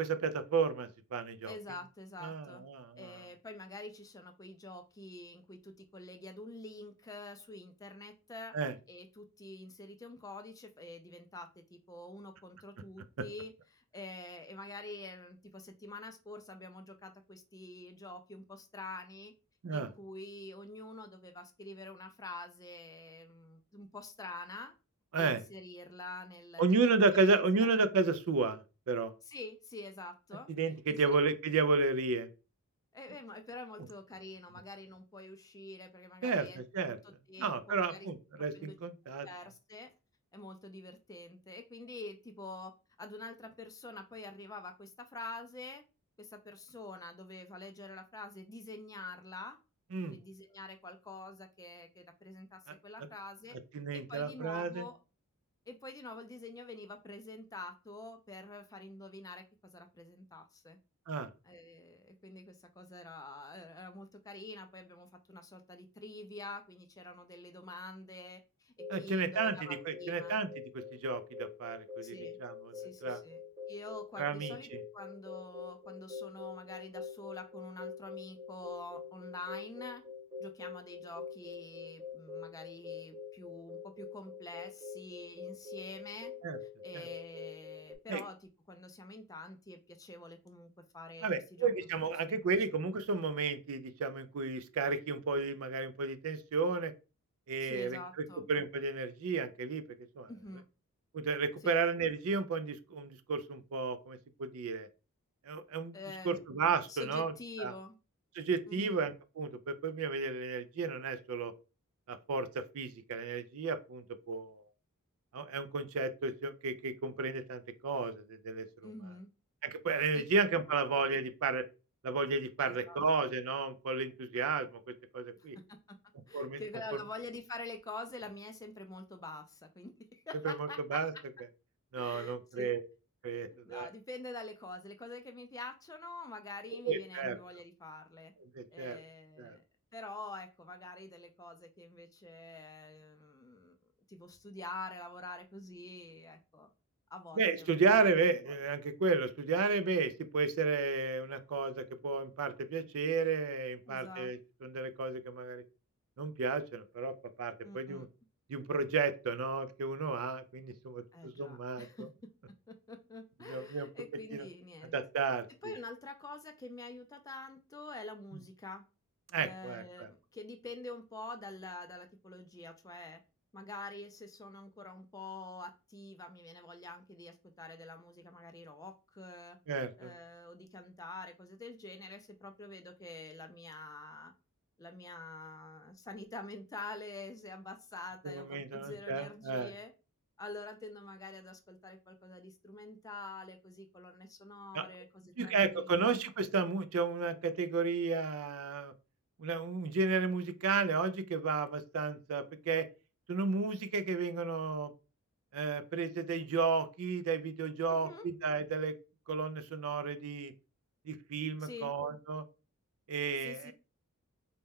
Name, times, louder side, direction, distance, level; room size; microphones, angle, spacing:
voice 1, 0.0-1.5 2.2-3.2 8.5-8.7 19.6-19.9 25.1-25.4 26.6-28.6 28.9-29.1 30.5-32.3 36.2-37.0 37.4-39.3 49.9-50.2 53.7-54.9 61.1-61.3 68.9-70.5 70.7-72.7 73.0-73.2 74.2-74.5 86.4-86.6 86.9-87.1 88.1-88.2 91.2-96.9 97.5-98.0 98.5-99.8 100.2-100.3 101.1-104.9 105.5-106.0 106.2-107.3 107.6-107.7 108.3-111.5 112.1-114.6 115.3-118.7 119.6-121.6 122.0-124.8 125.1-125.6 126.3-126.6 130.4-131.1 131.9-132.8 133.2-133.9 136.9-137.4 138.5-139.0 139.4-139.6 147.4-155.6 156.2-158.1 158.5-161.9 163.5-163.9 164.3-164.5 164.9-165.5 169.3-170.1 179.7-180.1 188.2-189.7 194.7-194.8 195.4-198.9 199.4-202.9 203.3-204.9 205.5-208.9 209.3-210.5 211.1-212.4 213.1-213.7, right 4 dB, 65° right, 0.4 m, -33 dB
voice 2, 1.5-2.6 3.0-8.6 8.9-19.3 19.7-24.7 25.2-26.8 27.1-27.7 29.3-30.5 30.9-31.1 32.9-36.6 36.9-38.1 38.5-38.8 39.2-39.9 40.3-42.7 43.0-45.8 46.2-49.6 50.0-53.6 53.9-55.0 55.7-60.8 61.4-70.4 72.0-72.4 72.7-73.4 73.7-80.0 80.4-86.3 86.6-91.7 92.2-92.4 97.6-98.5 100.3-100.6 101.6-101.8 105.9-106.4 106.9-108.0 108.7-109.0 118.8-119.3 120.1-120.2 121.1-121.2 122.7-123.0 125.4-126.0 126.3-131.2 132.0-132.8 133.5-138.3 138.7-139.6 139.9-143.8 144.1-146.7 147.1-147.8 153.9-154.3 157.6-158.1 161.1-162.3 162.7-165.0 165.6-168.8 169.4-173.2 173.5-179.6 180.0-184.3 184.8-189.9 190.4-196.2 207.9-208.3 211.6-211.9 213.4-213.7, left 2 dB, 15° left, 0.4 m, -47 dB
sound 1, 68.8-87.9, left 6 dB, 20° right, 1.1 m, -46 dB
4.1 x 2.2 x 3.5 m
head